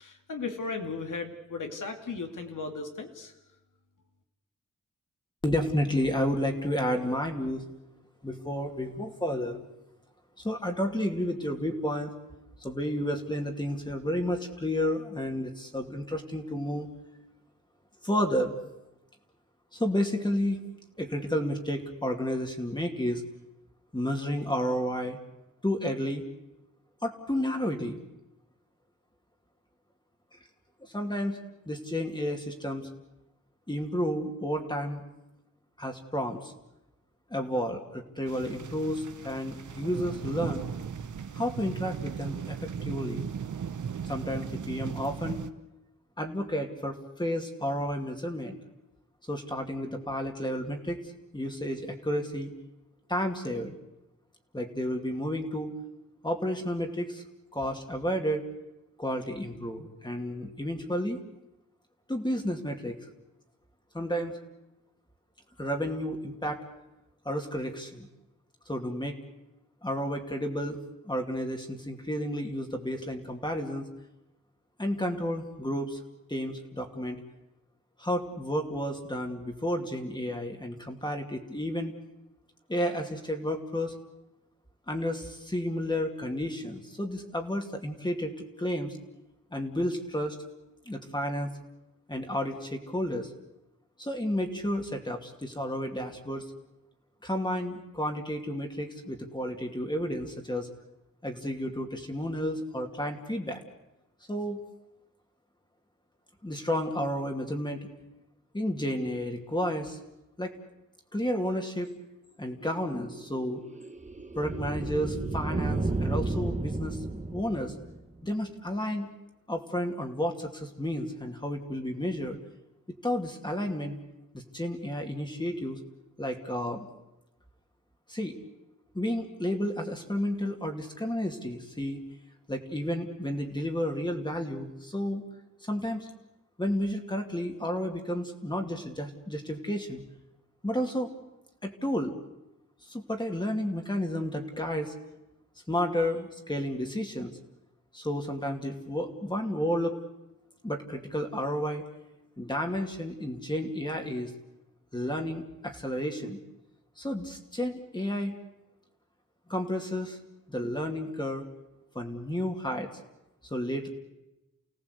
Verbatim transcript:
And before I move ahead, what exactly you think about these things? Definitely, I would like to add my views before we move further. So I totally agree with your viewpoints. So way you explain the things are very much clear, and it's uh, interesting to move further. So basically, a critical mistake organization make is measuring R O I too early or too narrowly. Sometimes this change A I systems improve over time as prompts evolve, retrieval improves, and users learn how to interact with them effectively. Sometimes the P M often advocate for phased R O I measurement. So starting with the pilot level metrics, usage accuracy, time saved, like they will be moving to operational metrics, cost avoided, quality improved, and eventually to business metrics. Sometimes revenue impact or risk reduction. So to make R O I credible, organizations increasingly use the baseline comparisons and control groups, teams document how work was done before Gen A I and compare it with even A I assisted workflows under similar conditions. So this avoids the inflated claims and builds trust with finance and audit stakeholders. So in mature setups, these R O I dashboards combine quantitative metrics with qualitative evidence such as executive testimonials or client feedback. So the strong R O I measurement in Gen A I requires like clear ownership and governance. So product managers, finance, and also business owners, they must align upfront on what success means and how it will be measured. Without this alignment, the Gen A I initiatives like uh, see being labeled as experimental or discriminatory. See, like even when they deliver real value. So sometimes when measured correctly, R O I becomes not just a just justification, but also a tool, so but a learning mechanism that guides smarter scaling decisions. So sometimes if wo- one overlooked but critical R O I dimension in Gen A I is learning acceleration. So this Gen A I compresses the learning curve for new heights. So later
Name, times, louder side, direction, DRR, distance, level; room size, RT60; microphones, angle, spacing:
voice 1, 0.0-3.3, left 4 dB, 70° left, 4 dB, 2.6 m, -36 dB
voice 2, 5.4-7.7 8.2-9.7 10.4-12.1 12.6-16.9 18.0-18.5 19.7-20.6 21.0-23.2 23.9-25.2 25.6-26.2 27.0-28.0 30.8-31.4 31.7-32.9 33.7-35.0 35.8-36.5 37.3-40.7 41.3-43.3 44.1-45.4 46.2-48.6 49.3-51.0 51.3-52.5 53.1-53.8 54.5-55.7 56.2-57.2 57.5-58.5 59.0-61.2 62.1-63.0 63.9-64.3 65.6-66.6 67.2-68.1 68.7-69.2 69.8-70.8 71.1-73.9 74.8-76.0 76.3-77.2 78.0-81.9 82.7-83.9 84.9-89.0 89.5-90.4 90.9-91.5 92.1-93.3 94.0-96.5 97.2-100.7 101.2-103.6 104.3-104.6 106.4-107.9 108.5-110.0 110.4-110.5 111.1-111.9 112.4-113.6 114.4-117.7 118.2-119.1 119.5-122.4 123.0-124.0 124.3-125.8 126.2-126.9 128.1-128.4 128.9-132.0 132.5-135.2 135.6-136.1 136.6-140.0 140.6-141.1 141.6-142.1 142.8-144.9 145.7-147.4 147.9-150.0 150.6-151.8 152.4-154.3 154.9-156.4 157.0-158.4 159.5-160.2 160.5-161.5 161.9-162.9 163.5-163.9, equal, 15° left, 3 dB, 2.6 m, -31 dB
sound 1, 38.3-45.5, right 7 dB, 70° right, 1.2 m, -37 dB
sound 2, 112.6-118.2, right 2 dB, 20° right, 1.6 m, -33 dB
29.5 x 18.0 x 8.3 m, 0.94 s
wide cardioid pair, 130°, 32 cm